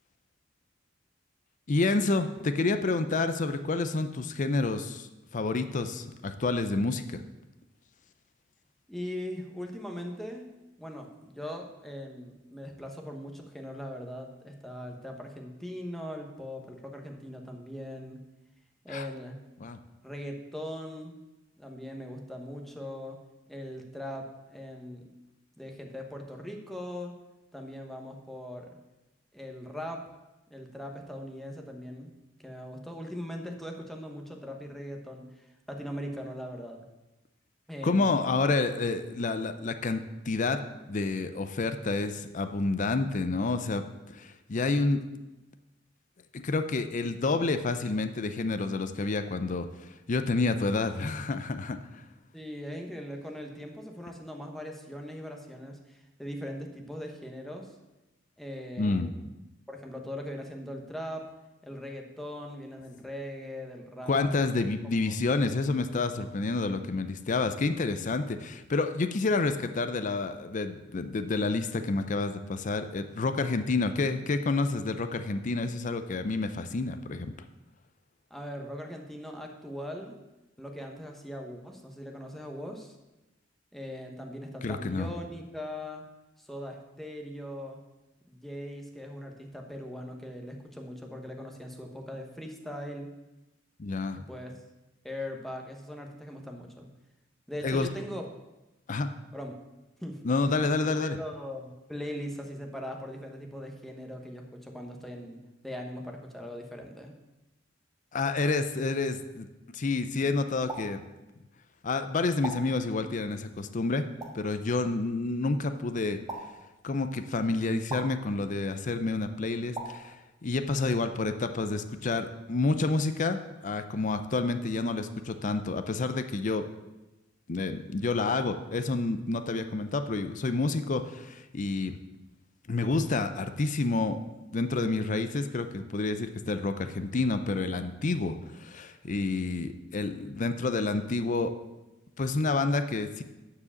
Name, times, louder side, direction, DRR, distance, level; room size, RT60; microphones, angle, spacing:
voice 1, 1.7-7.2 18.9-19.1 19.6-19.8 37.8-40.6 40.9-45.0 46.3-49.7 50.1-51.8 58.8-59.1 64.1-77.3 84.6-85.1 93.8-94.2 97.6-97.9 98.9-99.1 100.2-101.2 108.1-109.5 109.7-111.0 111.8-114.1 114.3-116.2 116.8-120.1 120.4-126.6 127.5-132.0 132.7-134.2 134.5-141.5 142.2-143.2, left 3 dB, 40° left, 9 dB, 0.5 m, -29 dB
voice 2, 8.9-10.5 10.8-18.2 18.8-19.4 20.0-21.2 21.6-23.2 23.5-25.1 25.6-27.2 27.5-28.7 29.3-30.1 30.5-32.1 32.4-36.9 37.7-38.4 52.3-57.7 58.4-59.3 59.7-61.3 61.6-64.3 65.0-65.2 78.3-80.2 80.6-82.9 83.7-86.1 86.4-87.8 88.3-93.1 94.3-94.5 95.0-96.9 97.5-98.2 99.3-99.6 100.0-105.4 105.6-107.1, equal, ahead, 2 dB, 1.1 m, -40 dB
sound 1, 110.7-110.8 112.4-112.6 114.2-114.3 116.3-116.4 117.9-118.0 119.7-119.9, right 2 dB, 20° right, 1.4 m, -35 dB
9.5 x 4.9 x 7.1 m, 1.0 s
head